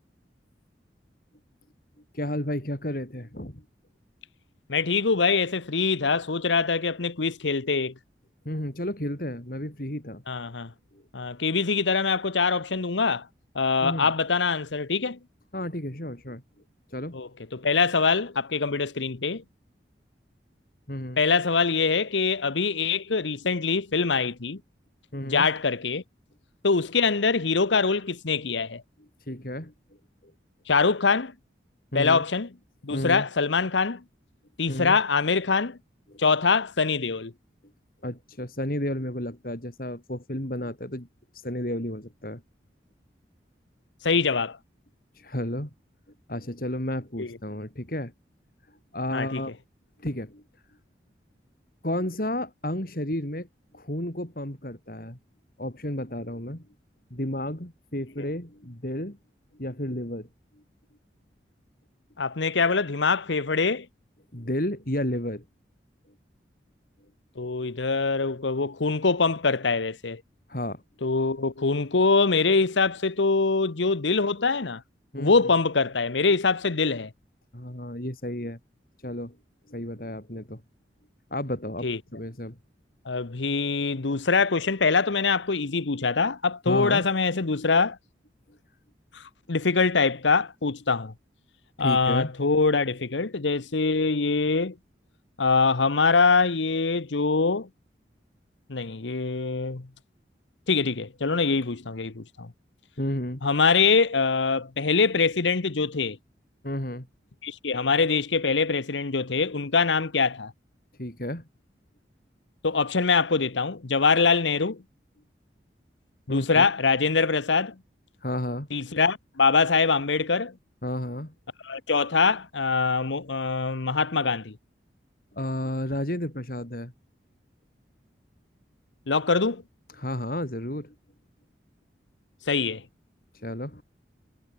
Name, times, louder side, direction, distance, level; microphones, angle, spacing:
voice 1, 2.1-3.6 8.5-10.2 10.9-11.0 13.8-14.1 15.5-16.4 16.9-17.2 20.9-21.2 25.1-25.5 29.0-29.7 30.2-30.3 31.9-32.2 32.9-33.3 34.7-35.0 36.1-36.2 38.0-41.1 41.3-42.4 45.1-45.7 46.3-48.1 48.7-49.5 50.0-50.4 51.8-53.5 53.7-55.2 55.6-56.7 57.1-59.2 59.5-60.3 64.3-65.4 70.5-70.8 75.1-75.5 77.5-78.6 79.0-79.4 79.7-80.6 81.3-82.6 86.7-87.1 88.5-88.6 91.8-92.3 103.0-103.4 106.6-107.1 111.0-111.5 116.3-116.7 118.2-118.7 120.8-121.3 125.3-126.9 129.9-131.0 133.3-133.8, left 1 dB, 50° left, 3.8 m, -32 dB
voice 2, 4.7-7.9 10.3-10.7 11.1-13.3 13.5-15.2 17.1-19.4 21.2-24.6 25.2-26.0 26.6-28.8 30.7-31.3 31.9-32.5 32.8-34.0 34.6-35.8 36.2-37.3 44.0-44.6 47.2-47.3 49.1-49.4 62.2-63.9 67.4-70.2 71.0-74.8 75.2-77.1 81.8-82.0 83.0-88.0 89.1-91.1 91.8-94.7 95.4-97.7 98.7-99.9 100.7-102.5 103.4-106.2 107.4-110.5 112.6-114.8 116.3-117.7 118.7-120.5 121.6-124.6 129.1-129.6 132.5-132.8, left 4 dB, 90° left, 1.0 m, -24 dB
head